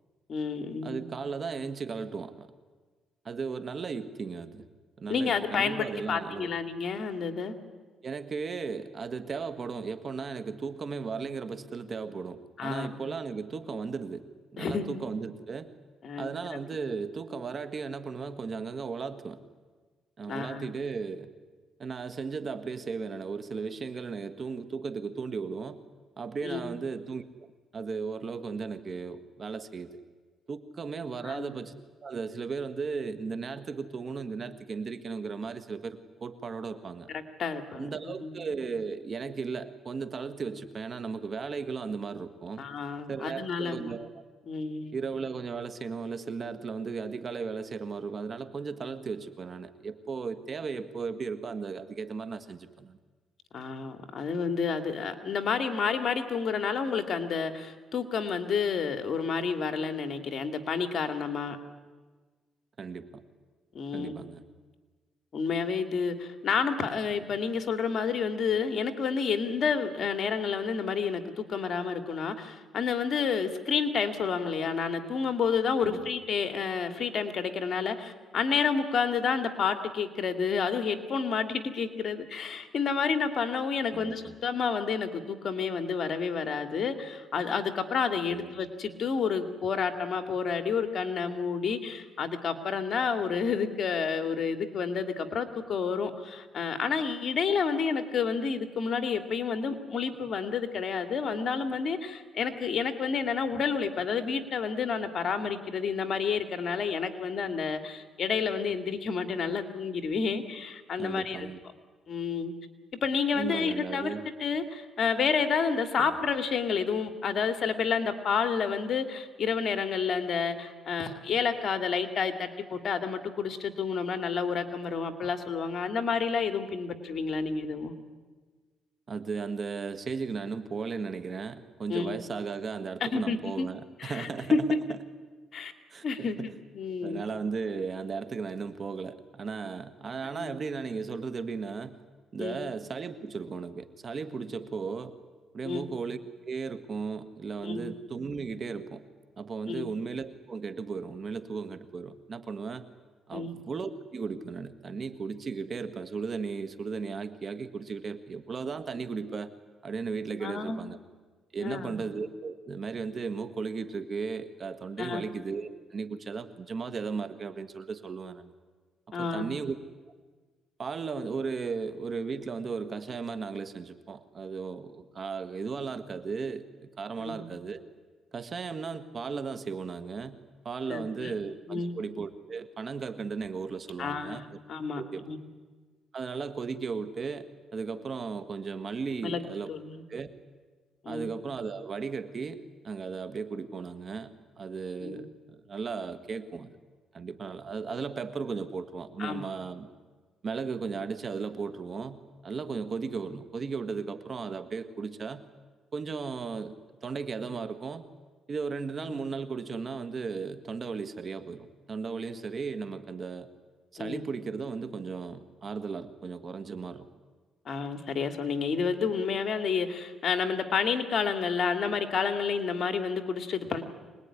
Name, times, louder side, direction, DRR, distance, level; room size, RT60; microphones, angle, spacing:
voice 1, 0.3-1.1 5.1-7.5 12.6-13.1 14.6-15.0 16.0-16.3 20.3-20.8 26.4-26.8 31.2-31.5 37.1-38.4 42.6-44.0 44.5-44.9 53.5-61.6 63.7-64.1 65.3-111.5 112.1-112.5 113.0-127.9 131.9-132.2 133.0-133.7 134.0-134.6 135.5-135.7 136.0-136.4 136.7-137.2 140.3-140.6 142.4-142.6 145.6-146.0 147.6-147.9 149.7-149.9 153.3-153.5 160.4-160.8 161.6-162.0 165.0-165.3 169.1-169.6 177.2-177.5 180.9-181.3 181.7-181.9 184.0-185.5 189.2-189.4 189.7-190.0 191.0-191.3 195.0-195.3 199.2-199.4 214.0-214.2 217.7-223.8, left 5 dB, 55° left, 8 dB, 2.4 m, -30 dB
voice 2, 0.8-2.5 3.3-4.7 5.0-6.5 8.0-14.3 14.5-15.7 16.2-19.4 20.2-21.3 21.8-25.8 26.2-30.0 30.5-31.7 32.0-37.1 37.7-42.6 43.1-44.1 44.9-53.0 62.8-63.2 63.9-64.4 75.8-76.1 83.9-84.4 88.3-88.5 111.0-111.6 113.3-114.3 116.0-116.1 129.1-134.8 135.9-136.5 137.0-142.0 142.3-145.1 145.5-146.2 146.4-149.0 149.4-152.9 153.3-159.5 159.8-161.0 161.5-168.5 169.2-169.8 170.8-177.8 178.3-180.4 180.7-184.6 184.9-185.2 186.1-187.5 187.7-189.7 190.1-190.3 191.1-194.3 194.6-196.8 197.1-199.9 200.4-205.5 205.9-206.8 207.0-208.1 208.5-213.5 213.9-217.1, right 5 dB, 45° right, 10 dB, 1.8 m, -36 dB
25.0 x 20.0 x 10.0 m, 1.4 s
cardioid pair, 90°, 0 cm